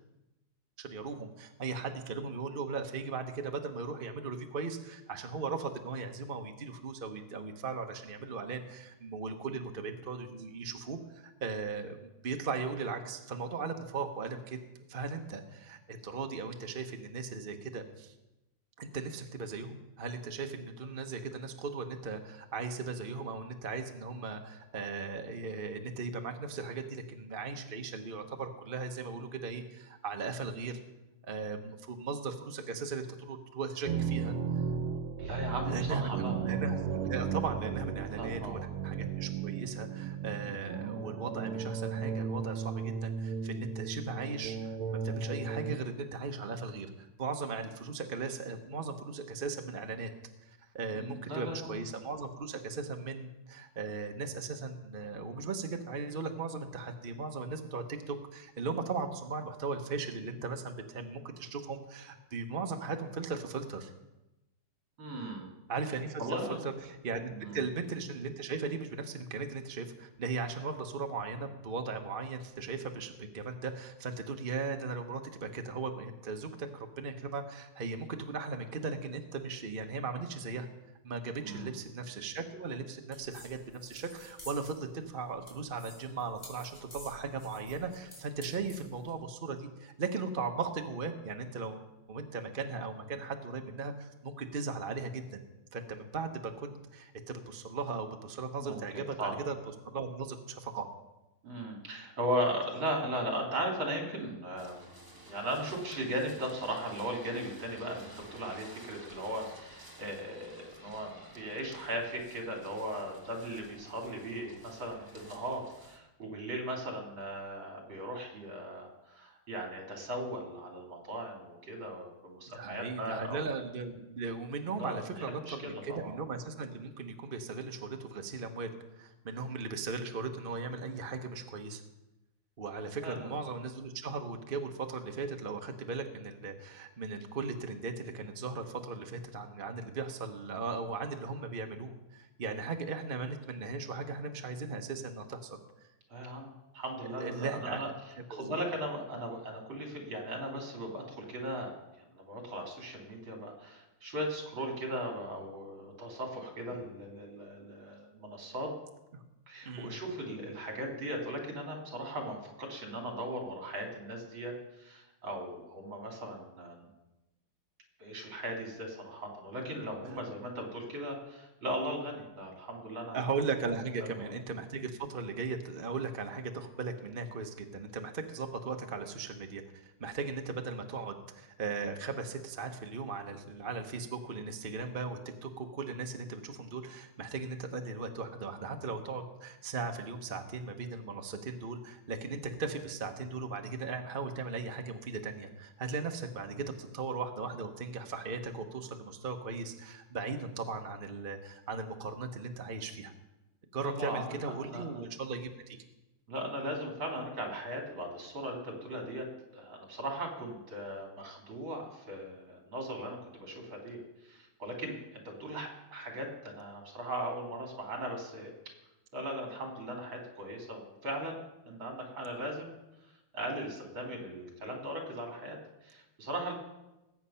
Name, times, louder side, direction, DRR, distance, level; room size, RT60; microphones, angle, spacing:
voice 1, 0.8-14.6 14.9-18.1 18.8-30.8 31.2-34.3 35.6-50.1 50.4-63.9 65.7-80.7 81.0-95.4 95.7-99.5 99.9-100.9 122.5-131.8 132.6-145.9 147.2-147.8 148.3-148.6 159.6-160.0 170.1-170.2 173.1-203.1 203.7-205.8, right 4 dB, 40° right, 5 dB, 0.8 m, -38 dB
sound 1, 33.9-45.8, right 6 dB, 90° right, 1.7 m, -35 dB
voice 2, 35.2-36.5 38.1-38.7 50.9-51.7 65.0-65.5 66.2-66.6 67.3-67.6 81.4-81.8 98.6-99.4 101.4-104.8 105.2-123.5 124.7-126.2 132.8-133.3 146.1-158.7 159.5-166.9 168.0-173.3 174.1-174.3 203.8-204.3 204.7-205.1 206.3-209.3 209.5-218.5 219.1-222.8 223.3-226.5, right 1 dB, 65° right, 1 dB, 3.8 m, -38 dB
sound 2, 83.1-89.1, equal, 20° left, 4.1 m, -52 dB
sound 3, 104.6-116.0, right 2 dB, 10° right, 1.2 m, -53 dB
19.5 x 8.6 x 5.7 m, 0.98 s
omnidirectional pair, 2.3 m